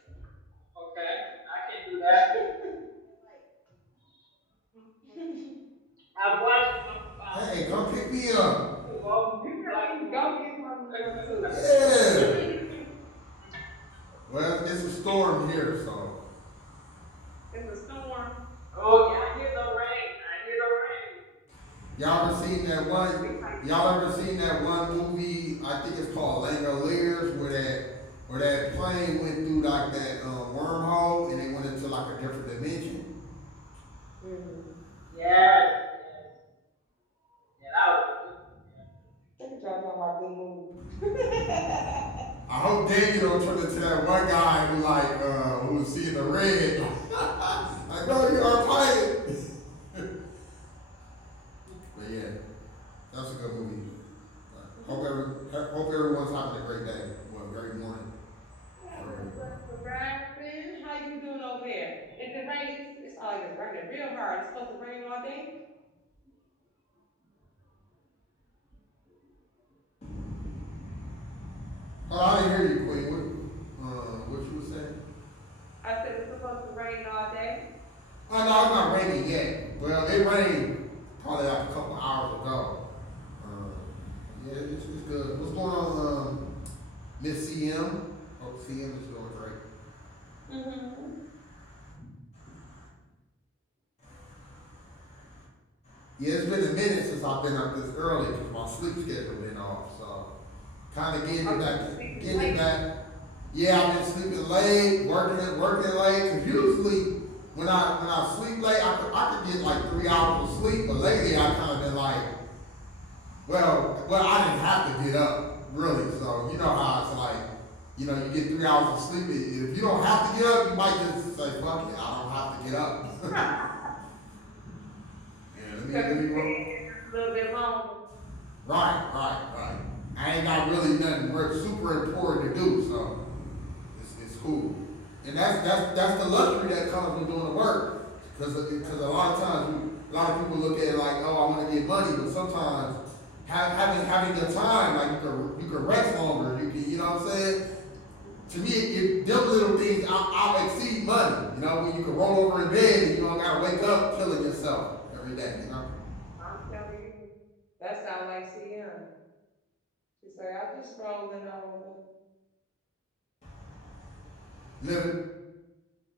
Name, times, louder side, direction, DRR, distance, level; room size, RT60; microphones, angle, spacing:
voice 1, 0.8-1.2 1.5-2.2 6.2-7.8 8.2-8.3 8.9-10.1 18.7-21.1 24.9-25.0 35.1-35.7 37.6-38.0 53.9-54.1, right 1 dB, 15° right, -6 dB, 0.6 m, -25 dB
voice 2, 2.1-2.7 3.2-3.4 4.7-5.4 9.4-11.5 12.1-12.8 17.5-18.3 21.7-22.0 23.2-23.7 24.5-24.7 34.2-34.7 39.4-40.7 41.0-42.0 54.8-55.4 58.8-61.9 62.2-65.5 75.8-77.6 88.5-88.6 90.5-91.1 91.9-92.1 101.4-102.5 122.6-122.7 123.3-123.9 125.0-125.1 125.5-128.0 128.6-128.7 138.7-138.9 143.4-143.5 148.2-148.6 156.4-157.3 157.8-159.0 160.2-162.0, right 1 dB, 10° left, -7 dB, 0.9 m, -35 dB
voice 3, 7.3-9.1 11.5-12.3 13.5-13.6 14.0-16.2 16.6-17.5 21.8-23.2 23.6-27.8 28.3-33.0 40.8-41.0 42.5-49.6 49.9-50.6 51.9-52.3 53.1-53.8 54.5-58.0 58.9-59.4 70.0-75.0 75.4-75.5 78.2-80.7 81.0-86.7 87.0-88.0 88.4-89.5 94.1-94.2 94.4-94.5 96.2-100.3 100.9-101.7 102.1-102.8 103.0-112.7 113.2-115.4 115.7-117.4 118.0-123.3 124.4-124.8 125.3-126.4 128.6-156.5 163.4-164.1 164.6-165.0, equal, 35° left, -5 dB, 0.9 m, -27 dB
3.6 x 2.6 x 2.8 m, 1.1 s
head